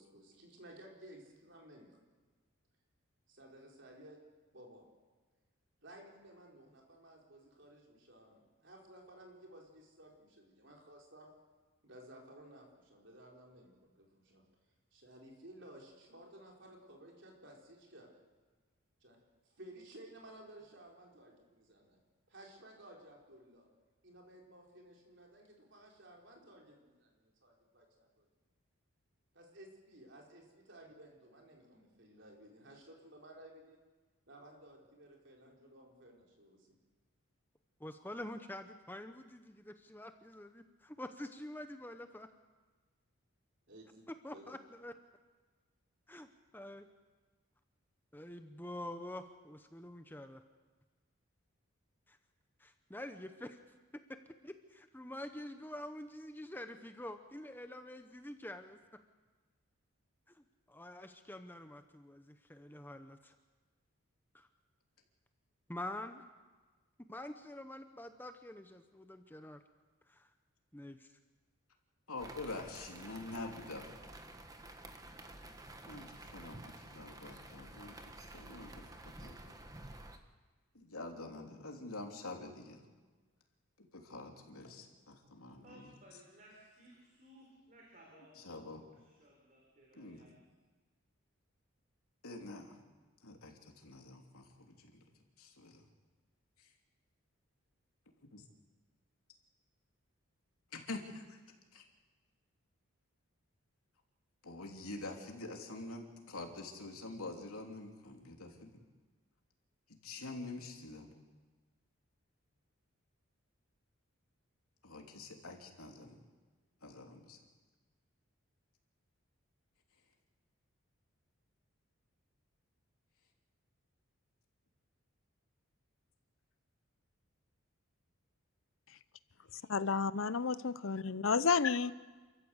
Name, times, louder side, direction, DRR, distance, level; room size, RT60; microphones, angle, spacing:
voice 1, 0.0-1.9 3.3-4.2 4.5-4.9 5.8-11.3 11.8-14.4 14.9-18.1 19.0-19.2 19.4-22.0 22.3-23.7 24.0-28.3 29.3-33.8 34.3-36.7 43.7-44.1 44.3-44.5, right 1 dB, 55° right, -1 dB, 4.7 m, -56 dB
voice 2, 37.8-42.3 44.1-44.9 46.1-46.9 48.1-50.4 52.1-52.2 52.6-53.6 54.1-54.2 54.4-59.0 60.3-63.3 64.3-64.5 65.7-66.2 67.0-69.6 70.1-70.3 70.7-71.1, left 1 dB, 10° left, 7 dB, 0.8 m, -47 dB
voice 3, 72.1-73.9 75.8-77.9 78.3-79.5 80.7-82.8 83.8-85.9 88.3-88.9 89.9-90.3 92.2-92.8 93.2-95.0 95.4-95.8 96.6-96.7 98.3-98.4 100.7-101.4 101.7-101.8 104.4-108.8 109.9-111.1 114.8-116.2 116.8-117.4, left 2 dB, 85° left, 2 dB, 3.2 m, -46 dB
sound 1, 72.2-80.2, right 1 dB, 15° right, 1.3 m, -51 dB
voice 4, 85.6-88.3 88.9-90.3 129.4-129.7, right 1 dB, 35° right, -1 dB, 3.8 m, -60 dB
voice 5, 129.7-131.9, left 5 dB, 65° left, 16 dB, 0.7 m, -31 dB
28.5 x 14.0 x 8.2 m, 1.3 s
head